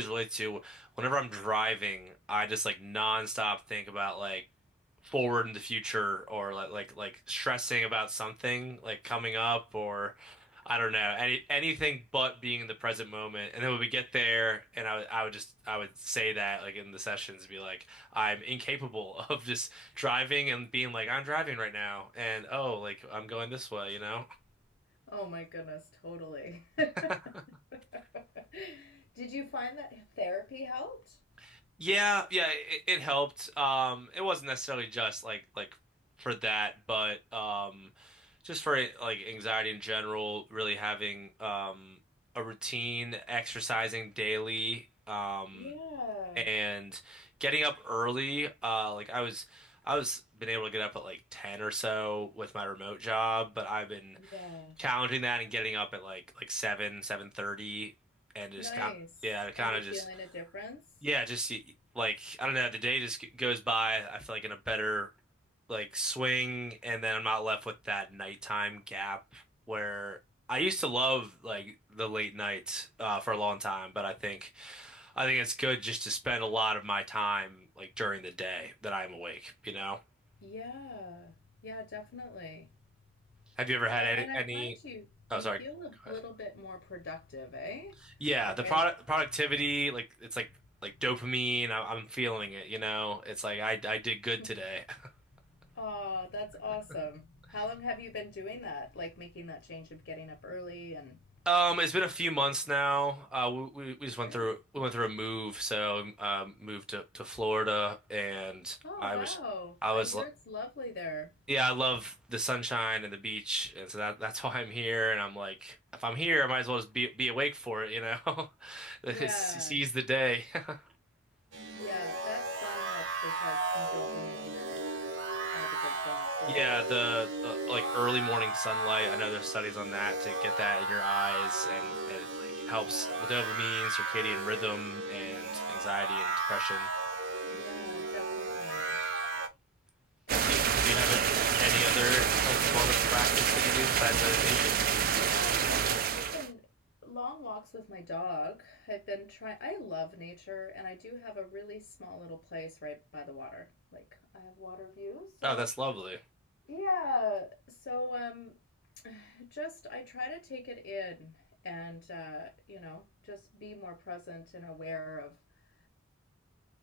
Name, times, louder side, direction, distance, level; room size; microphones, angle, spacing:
voice 1, 0.0-4.4 5.0-24.3 31.4-35.7 36.2-42.0 42.3-45.7 46.4-54.5 54.8-57.9 58.3-58.9 59.2-60.0 61.0-61.6 61.9-65.1 65.7-70.2 70.5-80.0 83.6-84.7 85.3-85.6 86.0-86.1 88.2-90.0 90.3-90.5 90.8-95.1 101.5-109.4 109.8-110.2 111.5-120.8 126.5-136.9 140.3-140.5 140.8-141.2 141.6-144.8 155.4-156.2, right 1 dB, 5° right, 0.6 m, -33 dB
voice 2, 25.1-27.3 27.7-31.2 45.5-46.5 54.2-54.8 58.6-59.1 59.5-60.8 80.4-81.3 81.6-82.7 83.9-85.1 85.3-88.0 88.5-88.8 94.4-94.5 95.7-101.2 104.2-104.5 108.8-111.3 119.1-119.8 121.8-124.8 125.5-126.8 137.5-139.0 140.3-141.5 145.3-146.6 147.0-155.7 156.7-158.6 159.0-165.4, left 2 dB, 60° left, 0.7 m, -40 dB
sound 1, 121.5-139.5, right 3 dB, 80° right, 0.9 m, -34 dB
sound 2, 140.3-146.5, right 8 dB, 45° right, 0.4 m, -27 dB
3.3 x 3.2 x 2.9 m
head